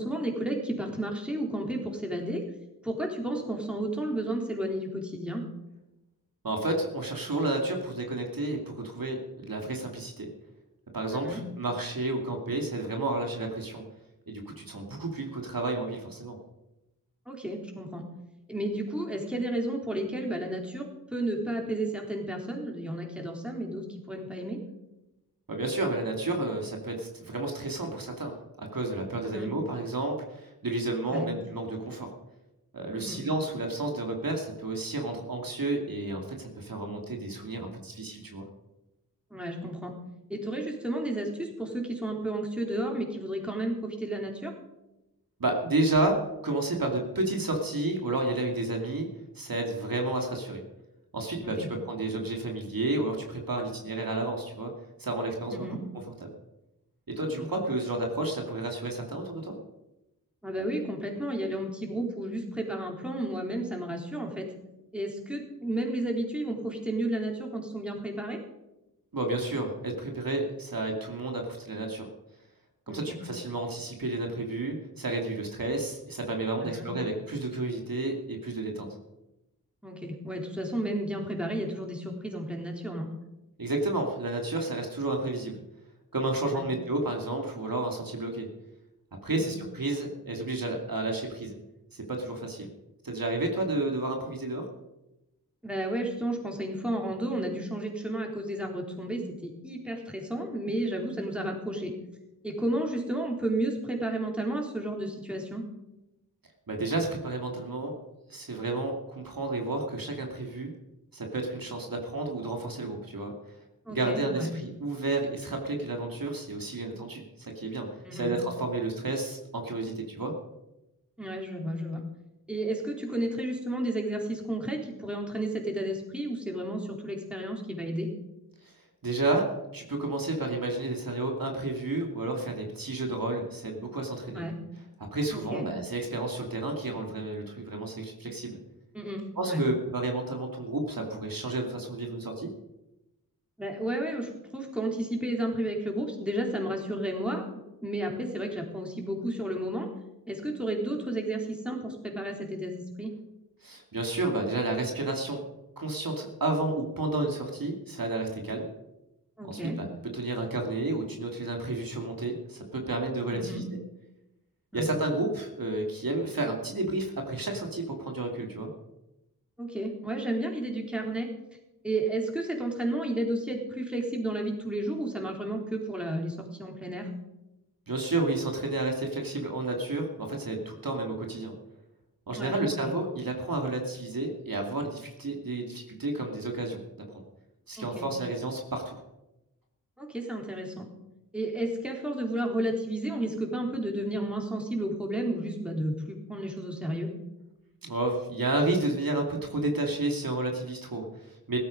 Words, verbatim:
Souvent des collègues qui partent marcher ou camper pour s'évader. Pourquoi tu penses qu'on ressent autant le besoin de s'éloigner du quotidien? En fait, on cherche souvent la nature pour se déconnecter et pour retrouver la vraie simplicité. Par exemple, Mhm. marcher ou camper, ça aide vraiment à relâcher la pression. Et du coup, tu te sens beaucoup plus libre qu'au travail en ville, forcément. Ok, je comprends. Mais du coup, est-ce qu'il y a des raisons pour lesquelles bah, la nature peut ne pas apaiser certaines personnes? Il y en a qui adorent ça, mais d'autres qui pourraient ne pas aimer. Ouais, bien sûr, la nature, euh, ça peut être st- vraiment stressant pour certains, à cause de la peur des Mhm. animaux, par exemple, de l'isolement, Ouais. même du manque de confort. Euh, le Mhm. silence ou l'absence de repères, ça peut aussi rendre anxieux et en fait, ça peut faire remonter des souvenirs un peu difficiles, tu vois. Ouais, je comprends. Et tu aurais justement des astuces pour ceux qui sont un peu anxieux dehors, mais qui voudraient quand même profiter de la nature? Bah, déjà, commencer par de petites sorties ou alors y aller avec des amis, ça aide vraiment à se rassurer. Ensuite, bah, tu Ok. peux prendre des objets familiers ou alors tu prépares l'itinéraire à l'avance, tu vois? Ça rend l'expérience un peu Mhm. plus confortable. Et toi, tu Ok. crois que ce genre d'approche, ça pourrait rassurer certains autour de toi? Ah bah oui, complètement. Y aller en petit groupe ou juste préparer un plan, moi-même, ça me rassure en fait. Et est-ce que même les habitués, ils vont profiter mieux de la nature quand ils sont bien préparés? Bon, bien sûr, être préparé, ça aide tout le monde à profiter de la nature. Comme ça, tu OK. peux facilement anticiper les imprévus, ça réduit le stress et ça permet vraiment Mmh. d'explorer avec plus de curiosité et plus de détente. OK. Ouais, de toute façon, même bien préparé, il y a toujours des surprises en pleine nature, non? Exactement, la nature, ça reste toujours imprévisible. Comme un changement de Ouais. météo, par exemple, ou alors un sentier bloqué. Après, ces Mmh. surprises, elles obligent à à lâcher prise. C'est pas toujours facile. Ça déjà arrivé, toi, de devoir improviser dehors? Bah ouais, justement, je pense à une fois en rando, on a dû changer de chemin à cause des arbres tombés. C'était hyper stressant, mais j'avoue, ça nous a rapprochés. Et comment, justement, on peut mieux se préparer mentalement à ce genre de situation? Bah, déjà, se préparer mentalement, c'est vraiment comprendre et voir que chaque imprévu, ça peut être une chance d'apprendre ou de renforcer le groupe, tu vois? OK, Garder un ouais. esprit ouvert et se rappeler que l'aventure, c'est aussi inattendu, c'est ça qui est bien. Ça aide Mmh. à transformer le stress en curiosité, tu vois? Ouais, je vois, je vois. Et est-ce que tu connaîtrais justement des exercices concrets qui pourraient entraîner cet état d'esprit ou c'est vraiment surtout l'expérience qui va aider? Déjà, tu peux commencer par imaginer des scénarios imprévus ou alors faire des petits jeux de rôle, ça aide beaucoup à s'entraîner. Ouais, Après, souvent, OK. bah, c'est l'expérience sur le terrain qui rend le vrai le truc vraiment sex flexible. Mmh mh. Tu penses Ouais. que préparer mentalement ton groupe, ça pourrait changer votre façon de vivre une sortie? Bah, ouais, ouais, je trouve qu'anticiper les imprévus avec le groupe, c déjà ça me rassurerait moi, mais après c'est vrai que j'apprends aussi beaucoup sur le moment. Est-ce que tu aurais d'autres exercices simples pour se préparer à cet état d'esprit? Bien sûr, bah, déjà la respiration consciente avant ou pendant une sortie, ça aide à rester calme. Ensuite, OK. bah, tu peux tenir un carnet où tu notes les imprévus surmontés, ça peut permettre de Mmh. relativiser. Il y a OK. certains groupes, heu, qui aiment faire un petit débrief après chaque sortie pour prendre du recul, tu vois? OK. Ouais, j'aime bien l'idée du carnet. Et est-ce que cet entraînement, il aide aussi à être plus flexible dans la vie de tous les jours ou ça marche vraiment que pour la les sorties en plein air? Bien sûr, oui, s'entraîner à rester flexible en nature, bah, en fait, ça aide tout le temps, même au quotidien. En Ouais, général, le OK. cerveau, il apprend à relativiser et à voir les difficultés les difficultés comme des occasions d'apprendre, ce qui OK. renforce la résilience partout. OK, c'est intéressant. Et est-ce qu'à force de vouloir relativiser, on risque pas un peu de devenir moins sensible aux problèmes ou juste, bah, de plus prendre les choses au sérieux? Oh, il y a un risque de devenir un peu trop détaché si on relativise trop, mais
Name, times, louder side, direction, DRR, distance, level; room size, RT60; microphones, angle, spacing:
voice 1, 0.0-2.4 2.8-5.4 11.1-11.4 17.3-18.0 18.5-20.9 21.1-24.6 29.2-29.5 31.1-31.3 33.0-33.2 39.3-39.9 40.3-44.5 51.4-51.7 55.5-55.8 57.2-57.5 60.4-64.5 64.9-68.4 72.9-73.2 76.6-76.9 79.8-83.1 86.5-86.7 89.3-89.5 95.6-101.9 102.4-105.6 113.9-114.5 118.0-118.3 121.2-122.0 122.5-128.1 134.4-134.5 135.3-135.6 138.9-139.6 143.6-147.4 147.8-149.9 150.3-153.1 159.4-159.8 163.3-163.6 164.7-164.9 169.6-171.3 171.8-177.1 182.4-182.8 187.8-188.1 190.0-190.9 191.3-197.1, right 1 dB, 5° right, 0 dB, 4.1 m, -32 dB
voice 2, 6.4-10.3 10.9-13.8 14.3-16.4 25.5-28.3 28.6-32.1 32.7-38.4 45.4-49.1 49.3-50.6 51.1-54.7 55.0-55.7 57.2-59.5 69.1-72.1 72.9-78.9 83.6-85.6 86.1-88.5 89.2-91.6 91.9-92.7 93.0-94.7 106.7-107.9 108.3-110.7 111.1-113.3 113.9-117.9 118.1-120.3 128.6-128.7 129.0-129.5 129.7-134.4 135.1-138.6 139.4-142.5 153.6-155.4 155.8-158.7 159.5-159.9 160.1-163.6 164.7-168.7 177.9-181.5 182.3-186.8 187.1-187.2 187.7-188.9 197.8-201.6, right 2 dB, 65° right, 2 dB, 2.6 m, -31 dB
16.0 x 13.5 x 5.3 m, 0.94 s
cardioid pair, 45°, 37 cm